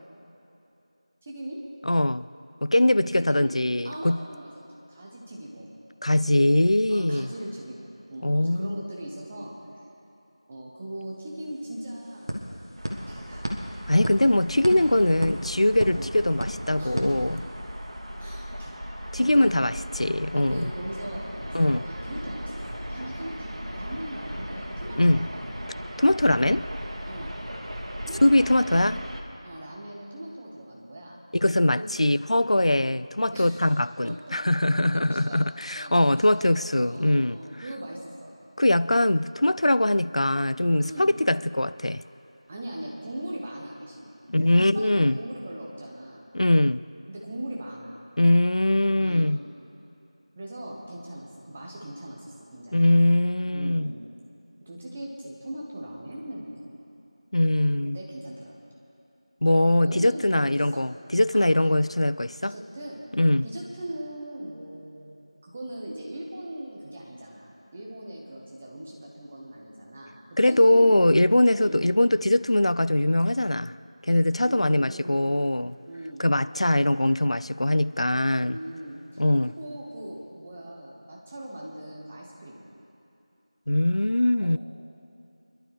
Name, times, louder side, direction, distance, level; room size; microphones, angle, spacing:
voice 1, 1.2-1.6 3.1-3.5 3.8-4.5 4.9-5.7 6.9-9.5 10.5-12.4 13.1-13.6 15.2-15.4 15.9-16.1 16.8-17.1 18.2-19.5 20.3-22.6 22.9-25.4 27.0-27.4 28.0-28.8 29.4-31.2 31.7-31.8 33.3-33.6 34.0-34.4 34.7-35.4 35.7-38.3 39.7-40.0 40.8-41.1 42.5-44.1 44.7-46.3 47.1-48.0 49.0-49.4 50.4-52.9 53.5-54.0 54.6-56.7 57.8-58.5 59.8-60.8 61.3-61.7 62.4-63.0 63.4-71.1 71.6-71.8 74.4-75.2 75.9-76.2 78.4-82.6 84.4-84.6, right 1 dB, 10° right, 0.8 m, -39 dB
voice 2, 1.9-2.2 2.6-4.2 6.0-7.3 8.2-8.9 13.9-17.4 19.1-20.7 21.5-21.8 25.0-25.3 26.0-26.7 28.2-29.0 31.3-37.4 38.6-42.0 44.3-45.2 46.3-46.8 48.2-49.4 52.7-53.9 57.3-58.0 59.4-62.5 63.1-63.5 70.4-73.8 74.1-75.8 76.2-78.6 79.2-79.5 83.7-84.6, left 1 dB, 75° left, 0.4 m, -22 dB
sound 1, 11.2-11.3 11.5-17.9, equal, 45° right, 1.5 m, -35 dB
Blanche Downhill, 12.8-29.2, equal, 75° right, 1.9 m, -37 dB
26.0 x 11.5 x 3.4 m
figure-of-eight pair, 175°, 3 cm